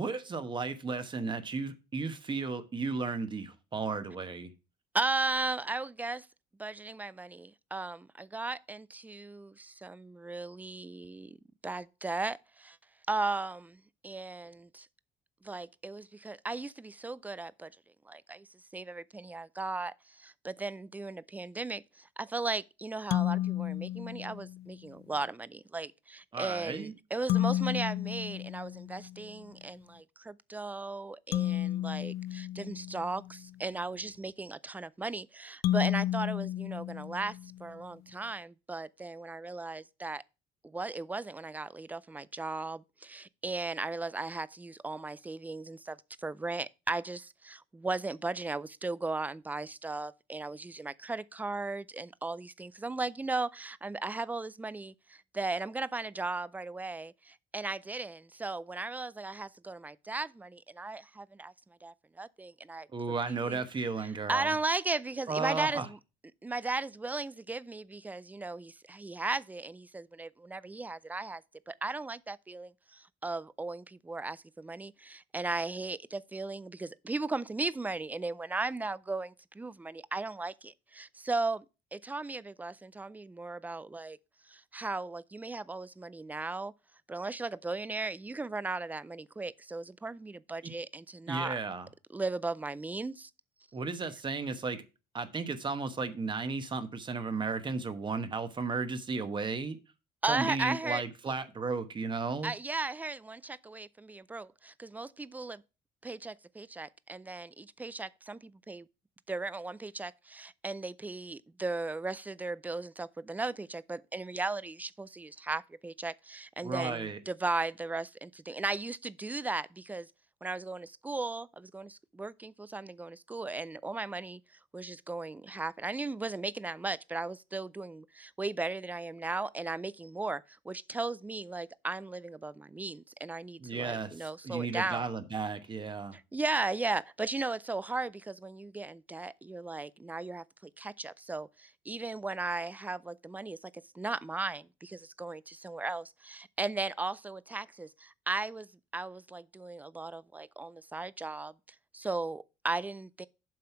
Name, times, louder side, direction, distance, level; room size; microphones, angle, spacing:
voice 1, 0.0-4.5 26.3-26.9 62.9-64.5 65.3-65.9 90.6-90.7 91.3-91.9 93.7-94.8 95.1-99.8 100.3-102.5 116.6-117.2 133.6-136.2, right 4 dB, 30° right, 1.1 m, -34 dB
voice 2, 4.9-6.3 6.6-11.4 11.6-12.8 13.1-14.9 15.4-17.7 18.1-40.2 40.6-61.5 61.8-62.9 63.3-63.6 64.0-66.0 66.4-71.4 71.7-81.7 81.9-84.2 84.5-86.7 87.1-91.6 92.1-93.3 100.2-101.0 102.4-105.6 106.0-108.9 109.3-120.1 120.4-124.4 124.7-135.0 136.1-148.7 148.9-151.5 151.9-153.3, right 3 dB, 10° right, 0.4 m, -36 dB
sound 1, 23.1-24.8 27.3-29.3 31.3-33.4 35.6-37.7, left 13 dB, 70° left, 0.5 m, -32 dB
7.6 x 5.5 x 5.7 m
cardioid pair, 110°, 17 cm